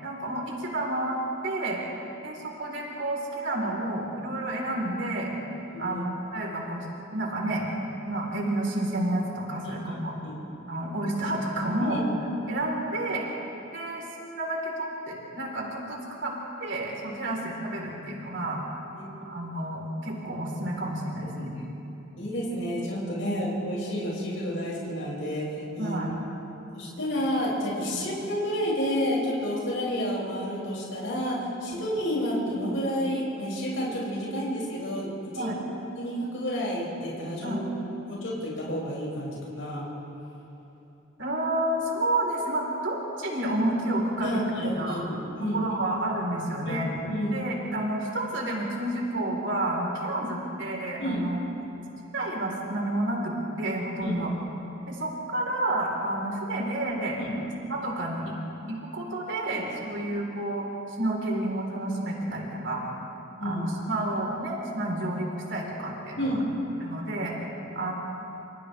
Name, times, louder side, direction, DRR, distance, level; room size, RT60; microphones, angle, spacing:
voice 1, 0.0-1.8 2.2-5.3 5.8-7.7 8.0-10.1 10.7-12.0 12.5-13.3 13.7-14.0 14.4-18.6 19.2-21.6 25.8-26.1 27.9-28.0 31.7-31.8 35.3-35.6 37.4-37.7 41.2-45.0 45.4-46.9 47.3-51.4 52.1-54.3 54.9-57.2 57.7-58.3 58.7-60.7 61.0-62.8 63.4-66.4 66.8-67.4 67.7-67.9, right 1 dB, 70° right, -2 dB, 4.0 m, -30 dB
voice 2, 9.6-10.4 11.8-12.0 18.9-19.0 22.2-26.0 26.7-35.5 36.0-37.6 38.1-39.9 44.2-45.7 46.6-47.3 49.9-50.0 51.0-51.2 54.0-54.2 57.2-57.4 63.4-63.6 66.2-66.4 67.6-67.8, equal, 75° left, -5 dB, 6.5 m, -30 dB
28.0 x 28.0 x 3.5 m, 2.9 s
head